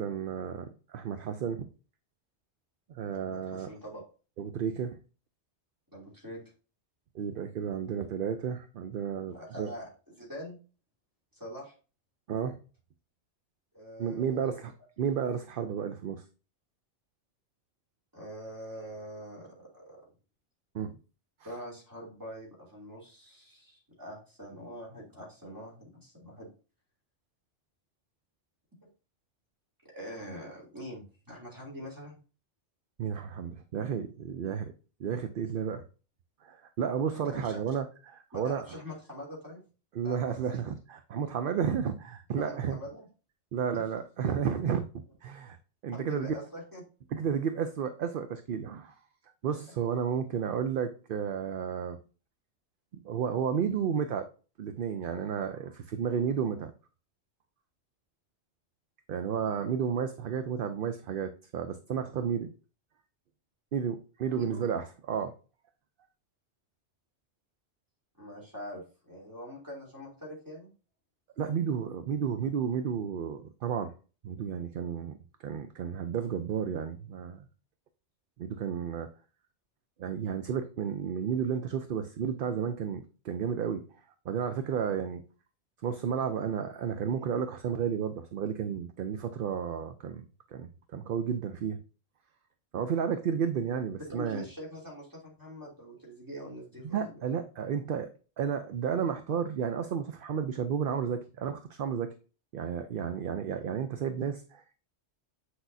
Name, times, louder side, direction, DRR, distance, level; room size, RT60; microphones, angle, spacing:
voice 1, 0.0-1.7 2.9-3.7 4.4-5.0 7.1-9.7 12.3-12.6 14.0-14.7 15.0-16.2 20.7-21.0 33.0-34.7 35.0-35.8 36.4-38.8 39.9-42.8 43.5-44.9 45.2-45.6 45.8-46.3 47.1-48.9 49.4-52.0 52.9-54.3 54.6-56.7 59.1-62.5 63.7-65.3 71.4-73.9 74.2-75.1 75.4-77.4 78.4-79.1 80.0-83.9 84.3-85.2 85.8-90.3 90.5-91.8 92.7-94.5 96.8-98.1 98.4-102.1 102.5-104.7, right 7 dB, 60° right, 9 dB, 0.7 m, -32 dB
voice 2, 3.1-4.0 5.9-6.4 9.3-10.6 11.3-11.7 13.7-14.5 18.1-20.0 21.4-26.5 29.9-32.2 37.1-37.6 38.3-39.6 40.0-40.6 42.3-43.1 43.7-43.8 45.9-46.8 64.3-64.7 68.2-70.7 94.1-97.1, equal, 15° right, -4 dB, 2.6 m, -44 dB
7.8 x 6.1 x 2.7 m, 0.35 s
omnidirectional pair, 1.2 m